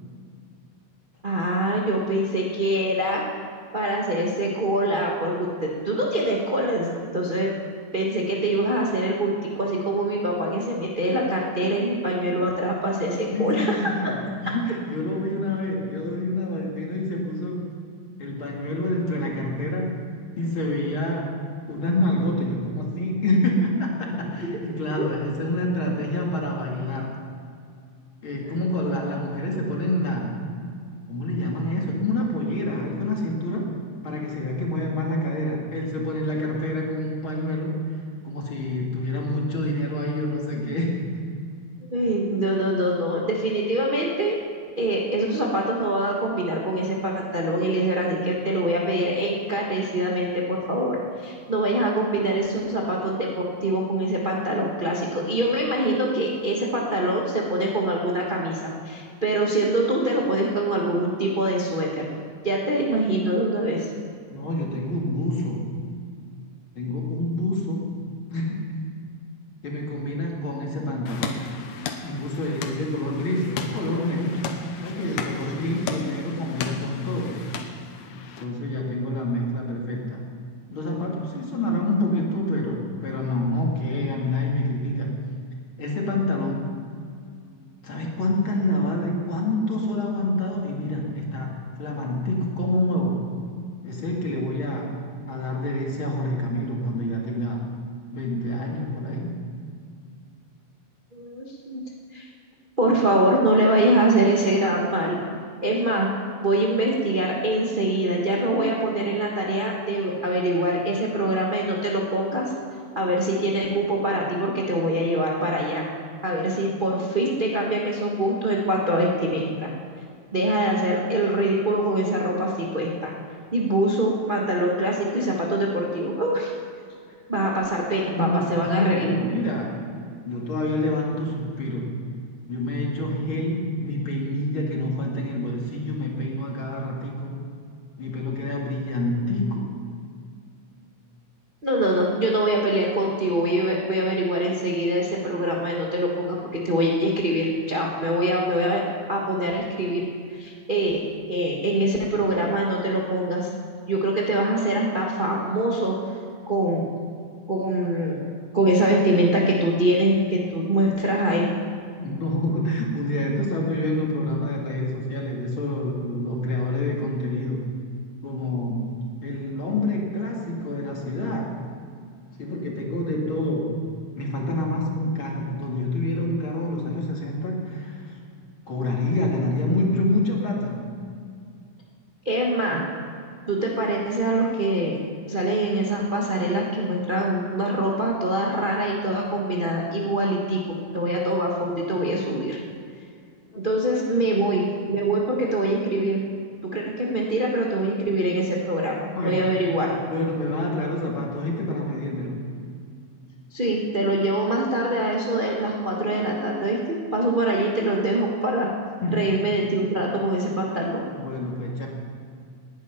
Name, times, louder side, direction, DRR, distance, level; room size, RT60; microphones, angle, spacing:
voice 1, 1.2-3.3 3.7-5.3 5.6-7.5 7.9-14.1 23.5-23.6 25.0-25.1 28.4-28.5 40.5-40.6 41.9-44.4 44.8-62.1 62.4-63.9 101.1-101.8 102.1-102.3 102.8-105.2 105.6-106.1 106.4-112.5 112.9-115.8 116.2-119.7 120.3-123.1 123.5-126.5 127.3-129.1 141.6-148.8 149.1-151.0 151.3-153.5 153.9-155.9 156.5-156.9 157.5-161.5 175.2-175.5 176.0-176.4 182.2-182.8 183.5-185.0 185.3-192.6 193.5-196.2 196.6-199.9 203.5-208.7 209.1-211.0, right 1 dB, 45° right, -3 dB, 0.6 m, -24 dB
voice 2, 13.3-17.7 18.2-20.0 20.4-21.3 21.7-27.1 28.2-30.4 31.1-33.7 34.0-38.0 38.2-41.0 64.3-65.7 66.8-67.8 68.3-68.7 69.6-71.3 72.0-74.4 74.8-77.4 78.4-80.2 80.7-85.1 85.8-86.7 87.8-93.2 93.8-94.9 95.3-97.6 98.1-99.4 128.1-129.8 130.2-131.9 132.5-137.4 138.0-139.7 162.0-167.7 168.2-169.0 169.2-171.5 172.4-173.7 174.2-178.2 178.7-180.8 193.5-193.6 194.0-194.5 199.1-199.4 200.1-202.4 209.0-209.3 211.1-211.9, left 1 dB, 45° left, -1 dB, 2.6 m, -27 dB
sound 1, 71.1-78.4, left 6 dB, 75° left, 2.3 m, -35 dB
19.0 x 10.5 x 5.8 m, 2.3 s
omnidirectional pair, 3.7 m